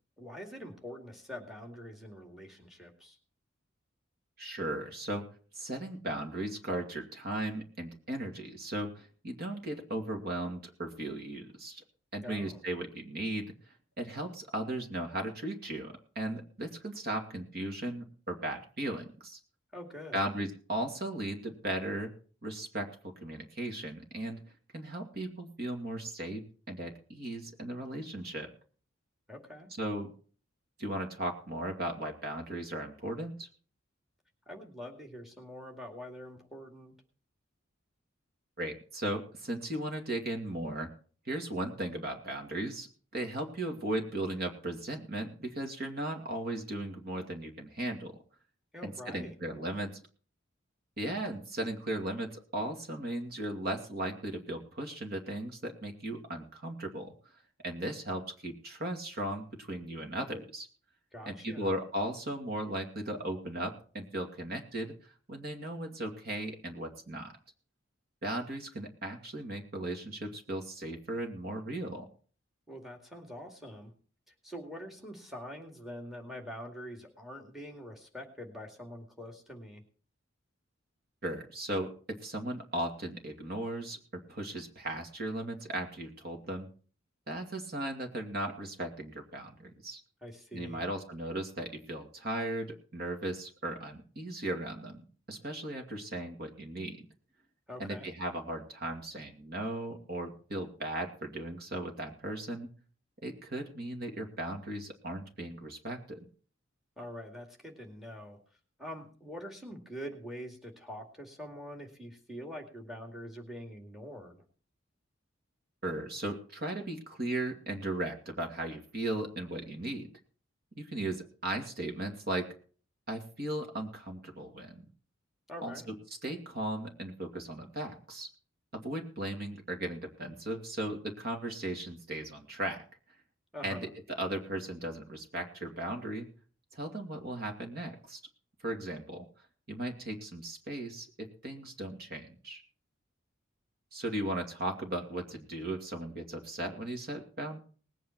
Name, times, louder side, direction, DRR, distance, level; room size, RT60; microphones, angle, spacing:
voice 1, 0.2-3.2 12.2-12.6 19.7-20.3 29.3-29.7 34.5-36.9 48.7-49.3 61.1-61.7 72.7-73.9 74.4-79.8 90.2-90.8 97.7-98.0 107.0-108.4 108.8-114.4 125.5-125.9 133.5-133.9, equal, ahead, 3 dB, 2.2 m, -45 dB
voice 2, 4.4-5.2 5.5-11.8 12.1-13.5 14.0-19.4 20.1-22.1 22.4-24.4 24.7-26.4 26.7-28.5 29.8-30.1 30.8-33.5 38.6-40.9 41.3-42.9 43.1-48.2 48.8-49.9 51.0-57.1 57.6-60.7 61.3-67.3 68.2-72.0 81.2-86.7 87.3-90.0 90.5-95.0 95.3-97.0 97.8-102.7 103.2-106.2 115.8-120.1 120.8-122.5 123.1-124.8 125.6-125.9 126.2-128.3 128.7-132.8 133.6-133.9 134.2-136.3 136.7-138.2 138.6-139.3 139.7-142.6 143.9-147.6, right 1 dB, 50° right, 3 dB, 2.4 m, -37 dB
19.5 x 8.9 x 4.4 m, 0.41 s
head